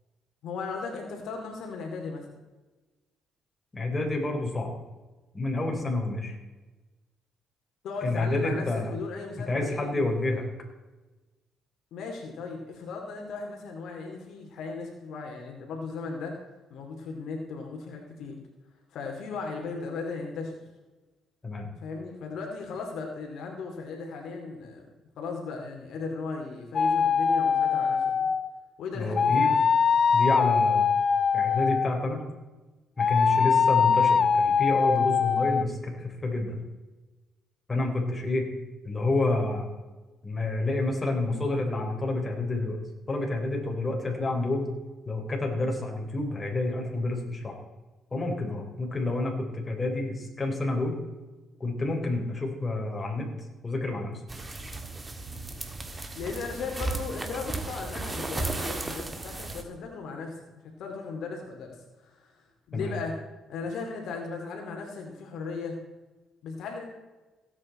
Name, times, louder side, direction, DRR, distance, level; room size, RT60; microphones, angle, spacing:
voice 1, 0.4-2.3 7.8-10.4 11.9-16.4 16.7-18.4 18.9-20.6 21.8-24.8 25.2-28.3 28.8-29.5 55.3-55.4 56.2-60.4 60.8-63.2 63.5-65.8 66.4-66.9, left 4 dB, 75° left, 2 dB, 2.4 m, -37 dB
voice 2, 3.7-4.7 5.3-6.3 8.0-8.9 9.5-10.5 21.4-21.7 28.9-29.5 30.1-30.9 31.3-32.2 33.0-36.6 37.7-38.5 38.8-39.7 40.2-42.8 43.1-44.7 45.1-47.6 48.1-51.0 51.6-53.3 53.6-54.1 62.7-63.0, left 2 dB, 25° left, 0 dB, 4.0 m, -29 dB
sound 1, 26.7-28.5 29.1-32.0 33.0-35.6, left 6 dB, 45° left, 0.6 m, -23 dB
sound 2, 54.3-59.6, right 2 dB, 20° right, 1.7 m, -35 dB
16.5 x 8.7 x 4.2 m, 1.2 s
cardioid pair, 75°, 0 cm